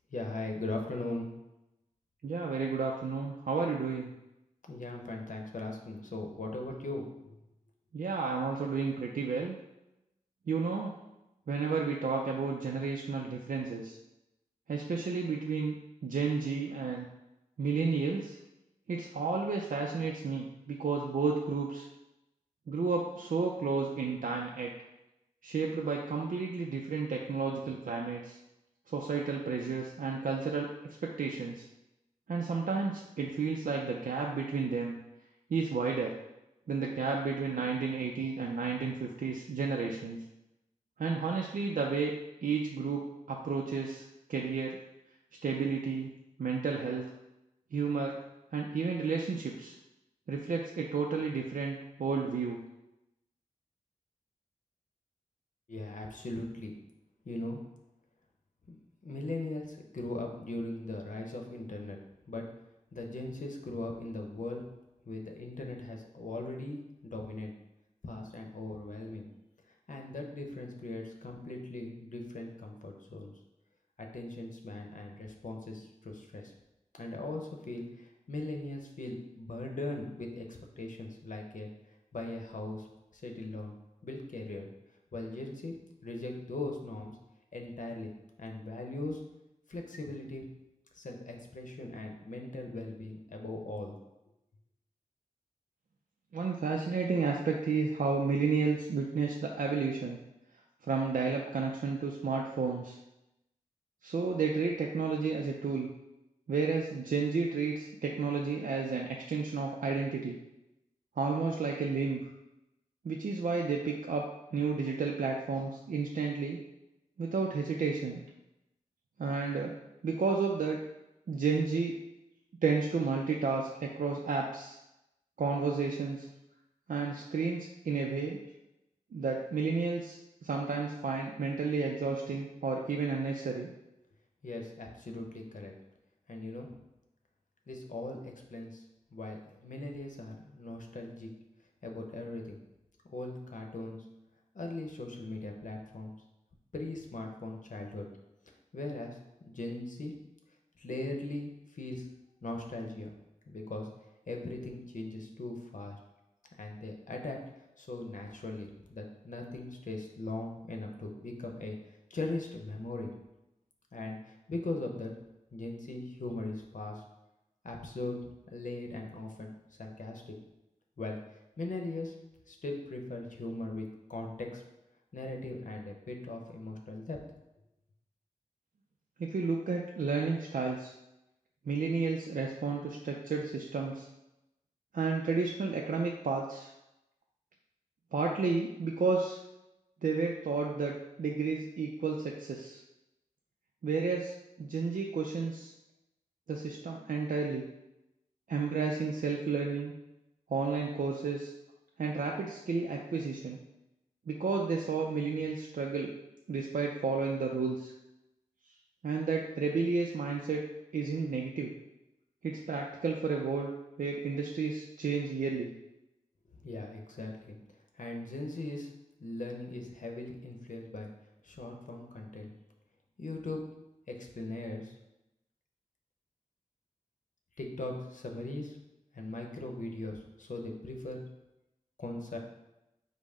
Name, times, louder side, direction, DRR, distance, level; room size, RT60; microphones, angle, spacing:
voice 1, 0.1-1.3 4.7-7.4 55.7-56.7 57.2-57.6 58.7-58.8 59.0-62.0 62.3-62.4 62.9-64.6 65.1-67.5 68.0-69.3 69.9-73.3 74.0-76.5 77.0-81.7 82.1-82.9 83.1-83.7 84.0-84.7 85.1-85.7 86.0-87.1 87.5-88.1 88.4-89.2 89.7-90.4 91.0-94.0 134.4-135.7 136.3-136.7 137.7-138.8 139.1-141.3 141.8-142.6 143.1-144.0 144.5-146.1 146.7-148.1 148.7-150.1 150.8-152.1 152.4-153.1 153.5-153.9 154.3-156.0 156.5-157.4 157.8-161.8 162.1-163.1 163.9-165.1 165.5-167.0 167.6-168.2 168.5-169.5 169.8-170.3 171.0-171.2 171.6-172.1 172.5-173.8 174.1-174.6 175.1-177.2 216.5-217.6 217.9-218.9 219.2-221.1 221.4-222.5 223.2-223.6 224.1-224.9 227.6-228.8 229.1-231.2 232.0-232.4, left 2 dB, 70° left, 2 dB, 0.7 m, -39 dB
voice 2, 2.2-4.1 7.9-9.6 10.5-10.9 11.5-14.0 14.7-15.7 16.0-17.1 17.6-18.4 18.9-21.9 22.7-24.7 25.4-28.4 28.9-31.6 32.3-35.0 35.5-36.1 36.7-40.2 41.0-42.1 42.4-44.8 45.4-46.1 46.4-47.1 47.7-48.2 48.5-49.7 50.3-52.6 96.3-100.2 100.9-103.0 104.0-105.9 106.5-110.4 111.2-112.2 113.0-114.3 114.5-116.6 117.2-118.2 119.2-119.7 120.0-120.8 121.3-122.0 122.6-124.8 125.4-126.3 126.9-128.4 129.1-133.7 179.2-180.9 181.7-184.1 184.9-186.7 188.1-189.4 190.0-192.8 193.8-195.7 196.5-197.6 198.5-199.9 200.5-201.5 202.0-203.6 204.3-206.1 206.5-207.9 209.0-210.6 210.9-211.7 212.4-213.7 214.0-215.7, right 4 dB, 80° right, 0 dB, 0.4 m, -32 dB
5.3 x 2.1 x 4.8 m, 0.91 s
wide cardioid pair, 85°, 14 cm